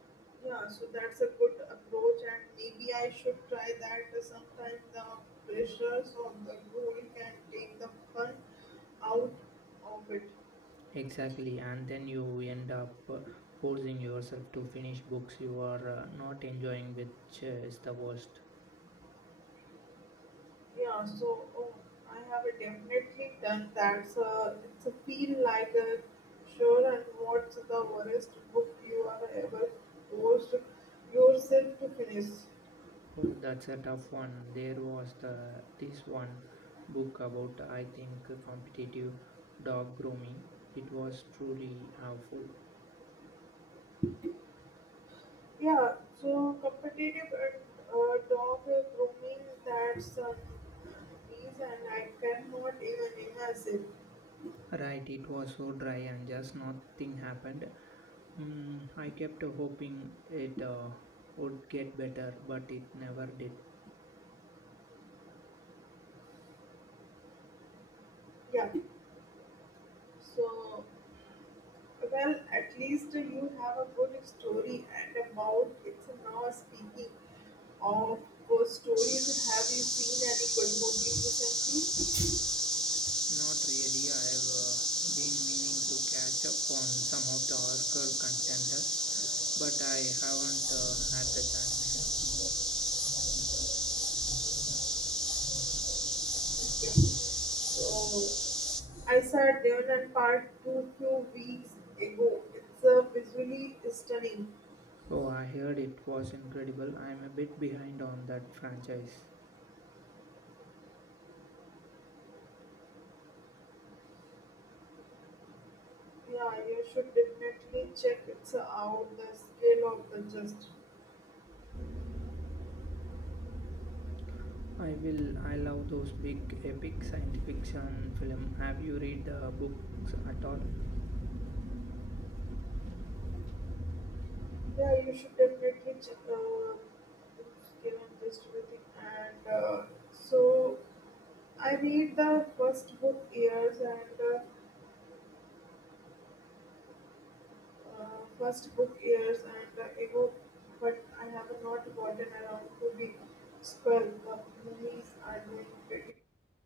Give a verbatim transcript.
Yeah, so that's a good approach, and maybe I should try that. Sometimes the pressures of the goal can take the fun out of it. Exactly, and then you end up uh, forcing yourself to finish books you are uh, not enjoying, which uh, is the worst. Yeah, so oh, I have definitely done that. So it's a feel like a sure. And what's the worst book you are ever forced yourself to finish? Oh, that's a tough one. There was the this one book about I think competitive dog grooming. It was truly awful. Yeah, so competitive and uh, dog grooming. That's uh, is, and I cannot even imagine. Right, it was so dry and just nothing happened. Mm, I kept hoping it uh, would get better, but it never did. Yeah, so well, at least you have a good story and about it's now speaking of good stories. Have you seen any good movies recently? Not really. I've uh, been meaning to catch up on some of the Oscar contenders, but I haven't uh, had the chance. Yeah. So I saw Devon and Part two few weeks ago. It's uh, visually stunning. Oh, I heard it was incredible. I'm a bit behind on that franchise. Yeah, you should definitely check it's out the scale of the just. I will. I love those big epic science fiction film. Have you read the books at all? Yeah, you should definitely check uh, given just everything. And uh, so I read the first book years and uh, uh, first book years and uh, ago, but I have not gotten around to the spell. The movies are doing pretty.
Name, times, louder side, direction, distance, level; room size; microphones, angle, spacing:
voice 1, 0.9-1.5 1.9-3.1 3.5-4.2 4.6-5.2 5.5-7.7 8.2-8.3 9.0-9.3 9.9-10.2 20.8-21.7 22.1-24.5 25.1-26.0 26.6-27.4 27.7-28.2 28.5-29.7 30.1-30.4 31.1-32.3 33.2-33.3 44.0-44.3 45.6-45.9 46.2-47.5 47.9-50.3 51.4-53.8 68.5-68.8 70.4-70.8 72.1-74.1 74.4-75.7 76.1-76.5 77.0-77.1 77.8-78.2 78.5-81.1 81.4-82.4 96.8-97.1 97.8-98.3 99.1-101.6 102.0-102.4 102.8-104.5 116.3-116.8 117.2-118.2 118.5-119.3 119.6-120.5 134.8-135.9 136.3-136.8 137.8-138.6 139.0-139.8 140.3-140.7 141.6-144.4 147.9-150.3 150.8-153.1 153.6-156.1, right 1 dB, 20° right, 1.2 m, -32 dB
voice 2, 10.9-18.3 33.1-39.3 39.6-42.5 54.7-61.0 61.4-63.5 71.2-71.3 77.6-77.8 83.3-92.0 105.1-109.3 111.3-111.6 117.8-117.9 124.3-130.7, right 2 dB, 85° right, 2.2 m, -41 dB
sound 1, 79.0-98.8, equal, 5° left, 1.1 m, -32 dB
Grave Groove Sound loop, 90.2-99.3, left 2 dB, 45° left, 1.6 m, -44 dB
sound 2, 121.7-134.9, equal, 40° right, 1.5 m, -39 dB
13.5 x 6.0 x 7.6 m
head